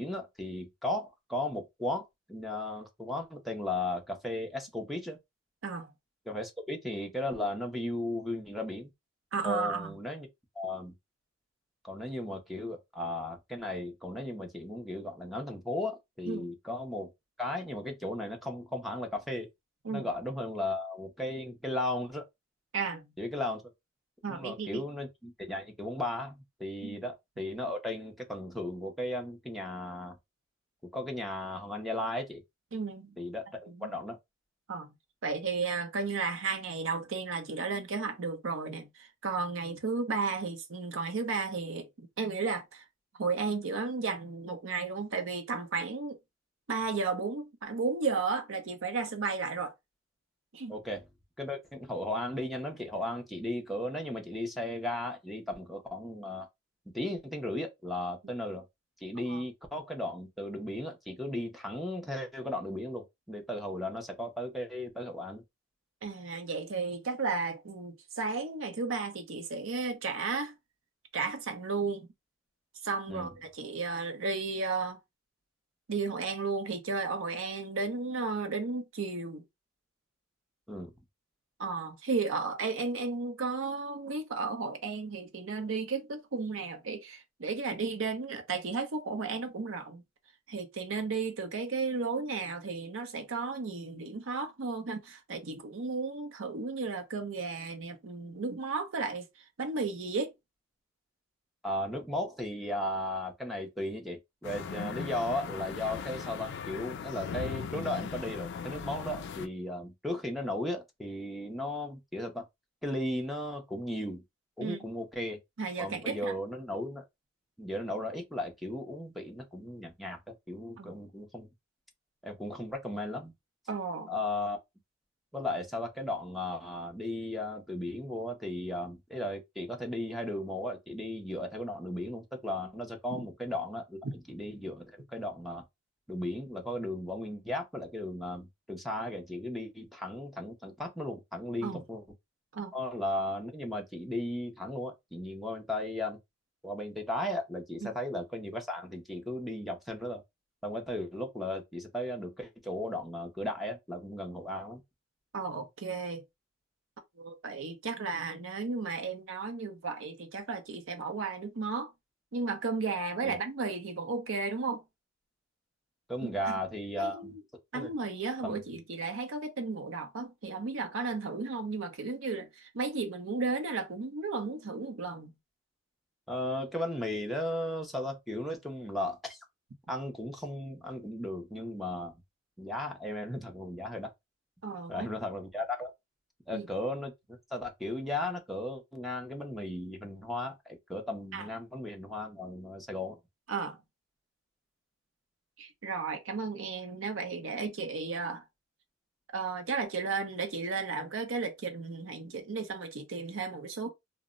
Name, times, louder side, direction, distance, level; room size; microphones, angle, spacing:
voice 1, 0.0-5.2 6.3-8.9 9.4-10.3 10.6-10.9 11.8-17.1 17.4-19.5 19.9-22.2 23.2-23.6 24.3-30.2 30.9-32.4 33.2-34.2 50.7-51.0 51.4-56.5 56.9-58.6 59.0-65.4 73.1-73.3 80.7-80.9 101.6-112.4 112.8-114.2 114.6-115.4 115.8-117.0 117.6-120.2 120.5-121.5 122.2-123.3 124.1-124.6 125.3-135.6 136.1-142.0 142.7-146.2 146.6-150.2 150.6-154.8 163.2-163.3 166.1-167.3 167.7-167.9 168.4-168.6 176.3-179.4 179.9-182.1 182.6-184.1 184.9-185.9 186.5-187.1 187.5-193.2, left 1 dB, ahead, 0.5 m, -36 dB
voice 2, 9.3-9.9 16.3-16.5 19.8-20.1 22.7-23.1 24.2-24.8 26.8-27.0 32.7-33.2 33.8-33.9 34.7-34.9 35.2-42.8 43.2-46.2 46.7-49.7 50.5-50.7 59.3-59.4 66.0-70.5 71.1-72.1 72.8-75.0 75.9-79.4 81.6-90.0 90.5-99.3 99.6-100.3 104.8-104.9 114.6-114.9 115.6-116.4 120.8-120.9 123.7-124.1 133.1-133.2 134.0-134.1 141.6-141.8 142.5-142.7 147.8-147.9 155.3-156.2 157.2-161.9 162.3-164.8 166.2-166.6 167.0-167.4 167.7-175.3 184.6-185.1 186.5-186.7 191.3-191.5 193.5-193.8 195.6-198.4 199.3-203.9, right 4 dB, 75° right, 0.6 m, -34 dB
sound 1, 104.4-109.5, left 6 dB, 55° left, 0.3 m, -39 dB
2.1 x 2.0 x 3.5 m
head